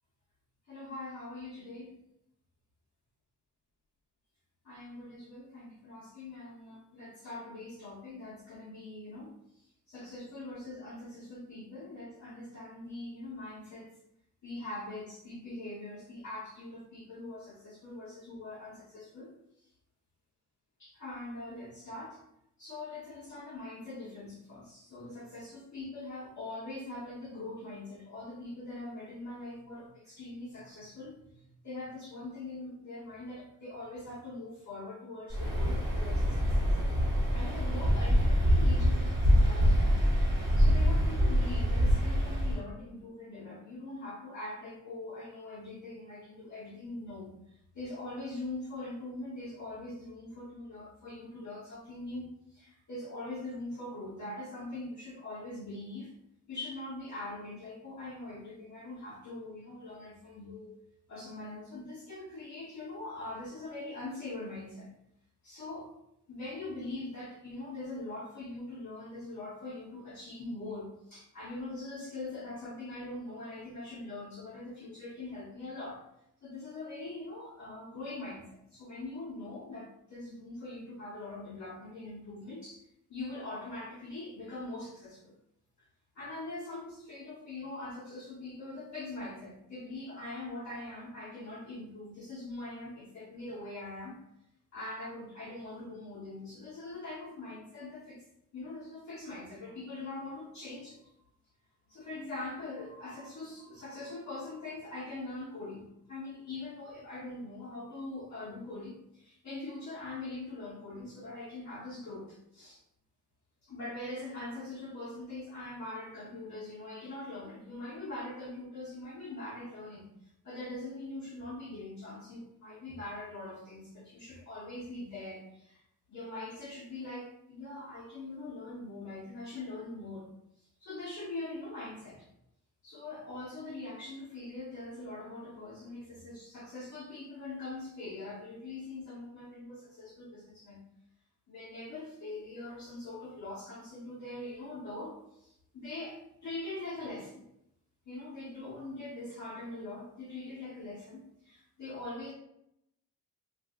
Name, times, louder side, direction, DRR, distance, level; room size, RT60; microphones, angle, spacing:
voice 1, 0.7-2.0 4.6-13.9 14.4-19.4 20.8-22.2 22.6-40.1 40.6-47.3 47.7-52.2 52.5-56.1 56.5-60.7 61.1-64.9 65.4-65.9 66.3-76.0 76.4-82.8 83.1-85.3 86.2-94.2 94.7-98.2 98.5-101.0 101.9-112.8 113.6-120.1 120.4-125.8 126.1-130.3 130.8-132.3 132.8-140.8 141.5-147.4 148.1-152.3, left 2 dB, 45° left, -7 dB, 0.9 m, -42 dB
Waves surf, 35.3-42.6, equal, 30° right, 1.0 m, -25 dB
2.6 x 2.5 x 3.6 m, 0.79 s
wide cardioid pair, 145°, 39 cm